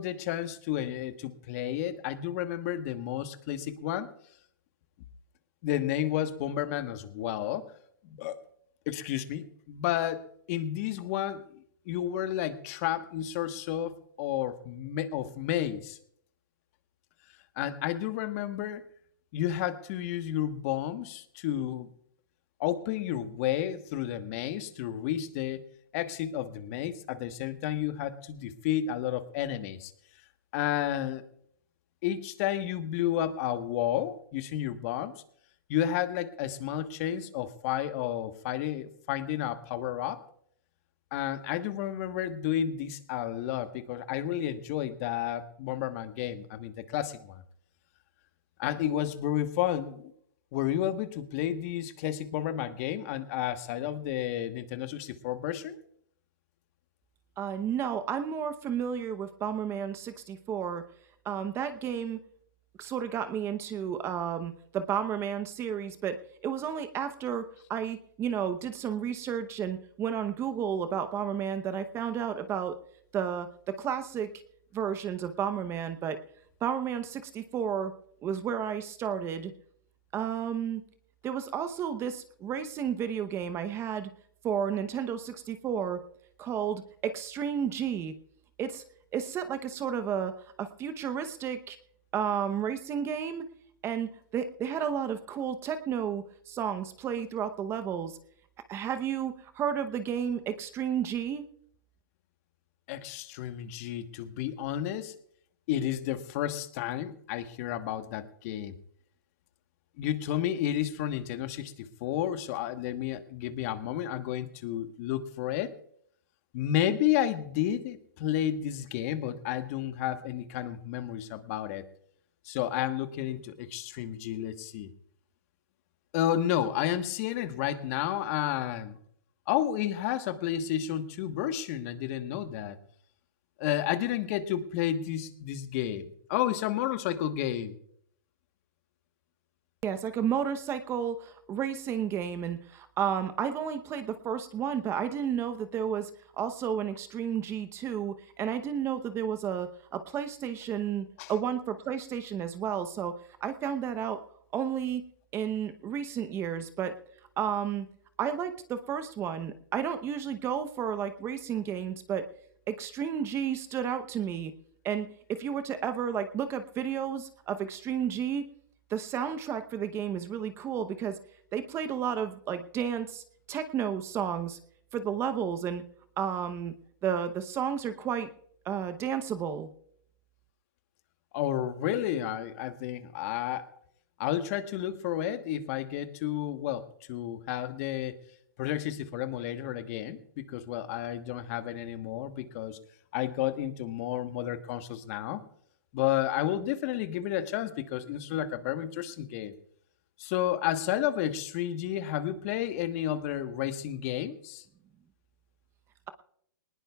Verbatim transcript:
the chance to uh, to play it. I do remember the most classic one. The name was Bomberman as well. Uh, excuse me. But in this one, you were like trapped in sorts of of, ma- of maze, and I do remember you had to use your bombs to open your way through the maze to reach the exit of the maze. At the same time, you had to defeat a lot of enemies. And each time you blew up a wall using your bombs, you had like a small chance of fight of fighting finding a power up. And I do remember doing this a lot because I really enjoyed that Bomberman game. I mean the classic one, and it was very fun. Were you able to play this classic Bomberman game and aside of the Nintendo sixty-four version? Uh, no, I'm more familiar with Bomberman sixty-four. Um, that game sort of got me into um, the Bomberman series, but it was only after I, you know, did some research and went on Google about Bomberman that I found out about the the classic versions of Bomberman. But Bomberman sixty-four was where I started. Um, there was also this racing video game I had for Nintendo sixty-four called Extreme G. It's it's set like a sort of a, a futuristic um, racing game, and they, they had a lot of cool techno songs played throughout the levels. Have you heard of the game Extreme G? Extreme G, to be honest, it is the first time I hear about that game. You told me it is from Nintendo sixty-four, so uh, let me give me a moment. I'm going to look for it. Maybe I did play this game, but I don't have any kind of memories about it. So I am looking into Extreme G. Let's see. Oh no, I am seeing it right now, and oh, it has a PlayStation two version. I didn't know that. Uh, I didn't get to play this this game. Oh, it's a motorcycle game. Yeah, it's like a motorcycle racing game, and um, I've only played the first one, but I didn't know that there was also an Extreme G two, and I didn't know that there was a, a PlayStation, a one for PlayStation as well. So I found that out only in recent years, but um, I liked the first one. I don't usually go for like racing games, but Extreme G stood out to me. And if you were to ever like look up videos of Extreme G, the soundtrack for the game is really cool because they played a lot of like dance techno songs for the levels, and um, the the songs are quite uh, danceable. Oh, really? I, I think I I'll try to look for it if I get to well to have the Project sixty-four emulator again because well I don't have it anymore because I got into more modern consoles now. But I will definitely give it a chance because it's like a very interesting game. So aside of Extreme G, have you played any other racing games?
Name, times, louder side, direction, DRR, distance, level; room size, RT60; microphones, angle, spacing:
voice 1, 0.0-4.1 5.6-7.6 8.0-8.4 8.9-11.4 11.9-16.0 17.6-18.8 19.3-21.9 22.6-25.6 25.9-29.9 30.5-31.2 32.0-35.1 35.7-40.2 41.1-47.4 48.6-50.1 50.5-55.8 102.9-105.1 105.7-108.8 110.0-115.7 116.5-121.8 122.4-124.9 126.1-129.0 129.5-132.8 133.6-137.7 151.2-151.3 181.3-183.7 184.2-188.2 188.6-192.8 193.1-195.4 195.9-199.5 200.2-204.6, left 11 dB, 45° left, 9 dB, 1.3 m, -31 dB
voice 2, 57.4-60.9 61.2-62.2 62.8-67.4 67.7-72.8 73.1-74.3 74.7-76.2 76.6-77.9 78.2-79.5 80.1-80.8 81.2-84.1 84.4-86.0 86.4-88.1 88.6-88.8 89.1-91.8 92.1-93.4 93.8-98.2 98.7-101.4 139.8-146.1 146.4-153.1 153.4-154.2 154.5-155.0 155.3-156.9 157.4-157.9 158.2-162.3 162.7-164.5 164.8-168.4 168.9-171.2 171.5-173.2 173.5-174.6 174.9-175.8 176.2-176.7 177.0-178.3 178.6-179.7, right 8 dB, 25° right, 10 dB, 0.8 m, -32 dB
20.0 x 19.5 x 2.3 m, 0.66 s
hypercardioid pair, 130°, 11 cm